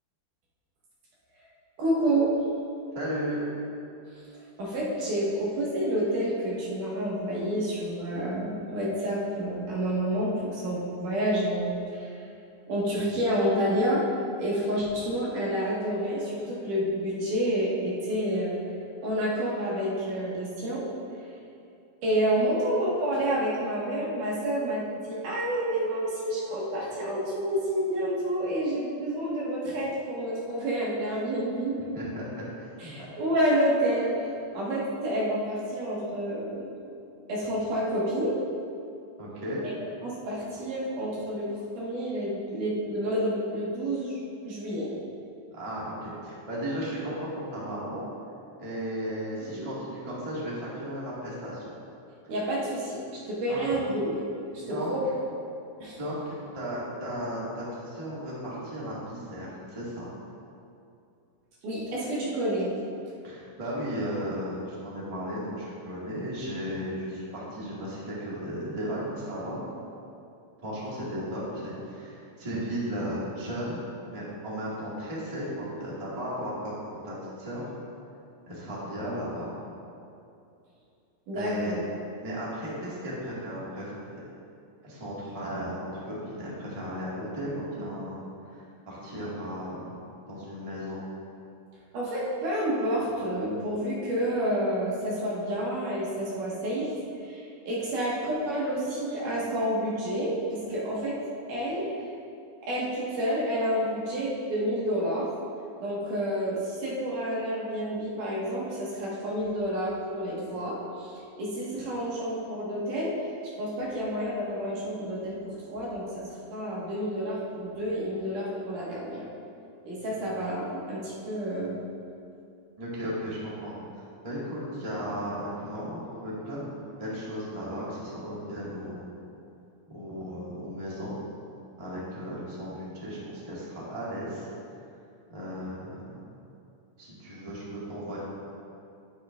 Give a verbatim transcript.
Coucou. Salut. En fait, j'ai proposé l'hôtel que tu m'as envoyé sur euh, WhatsApp euh, à ma maman pour son voyage en, en Turquie, à Antalya. Et franchement, elle a adoré, surtout que le budget était euh, en accord avec euh, le sien. Et en m'entendant parler avec ma mère, ma sœur m'a dit, ah oui, mais moi aussi, je compte partir en Tunisie bientôt et j'ai besoin de votre aide pour me trouver un Airbnb ou un hôtel. En fait, elle va partir entre... Elles seront trois copines Ok. et elles vont se partir entre le premier et le, les- le, le douze ju- juillet. Ah, ok. Bah déjà, je suis content pour ta maman. Et si je continue comme ça, je vais facturer la prestation. Il n'y a pas de souci, je te paierai un Ah, billet, je te promets. donc, donc ta, ta, ta petite sœur veut partir à Bicêtre, c'est ça? Oui, est-ce que tu connais? Bah oui, euh, je t'en ai parlé, donc je connais. J'ai, je suis parti, j'ai passé quelques euh, des vacances là-bas. Franchement, c'était top. C'est, c'est une ville euh, jeune, mais en même temps très safe. Donc, t'as t'as pas à avoir peur pour ta petite sœur. Elle sera bien là-bas. Et- D'accord. mais après, qu'est-ce qu'elle préfère? Elle préf- Elles sont entre, euh, entre copines. Elle préfère aller à l'hôtel ou bien partir euh, dans une maison? En fait, peu importe, euh, pourvu que euh, ça soit bien et ça soit safe et que ça colle aussi à son budget, parce que en fait, elle, Elle toute seule, elle a un budget de mille dollars. Donc, euh, si c'est pour un Airbnb, par exemple, ça sera trois mille dollars pour les trois. Et si ce sera en chambre d'hôtel, je pense pas qu'il y a moyen d'avoir une chambre d'hôtel pour trois. Donc, ça sera deux mille dollars pour deux et mille dollars pour la dernière. Et ça, ça va un petit peu... euh, Ok, ok, je comprends. Bah écoute, il y a, on peut vraiment trouver plein de belles choses là-bas, que ce soit hôtel ou, ou, euh, ou maison. Avec euh, son budget, je pense qu'elle sera à l'aise. Euh, Si tu veux, je peux t'envoyer.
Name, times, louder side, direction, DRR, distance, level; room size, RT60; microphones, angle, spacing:
voice 1, 1.8-2.3 4.1-4.3 4.6-12.3 12.7-14.0 14.4-18.5 19.0-20.8 21.2-21.3 22.0-31.8 32.8-34.1 34.5-36.6 37.3-38.4 40.0-41.5 41.7-44.2 44.4-45.0 49.4-49.7 52.3-54.2 54.5-55.1 55.8-56.0 61.6-62.7 81.3-81.8 91.9-96.9 97.2-101.2 101.5-101.9 102.6-105.3 105.8-113.1 113.6-119.3 119.8-121.8, equal, 85° right, -6 dB, 3.3 m, -29 dB
voice 2, 2.9-3.4 31.9-33.1 39.2-39.6 45.5-48.0 48.6-51.7 53.5-53.8 54.6-54.9 56.0-60.1 63.2-69.6 70.6-73.9 74.1-77.7 78.5-79.5 81.3-81.7 82.2-84.2 84.8-88.2 88.5-89.9 90.3-91.0 122.8-123.7 124.2-129.1 129.9-131.1 131.8-134.5 135.3-136.1 137.0-138.2, equal, 15° right, -7 dB, 1.3 m, -35 dB
10.0 x 9.9 x 2.5 m, 2.6 s
omnidirectional pair, 3.5 m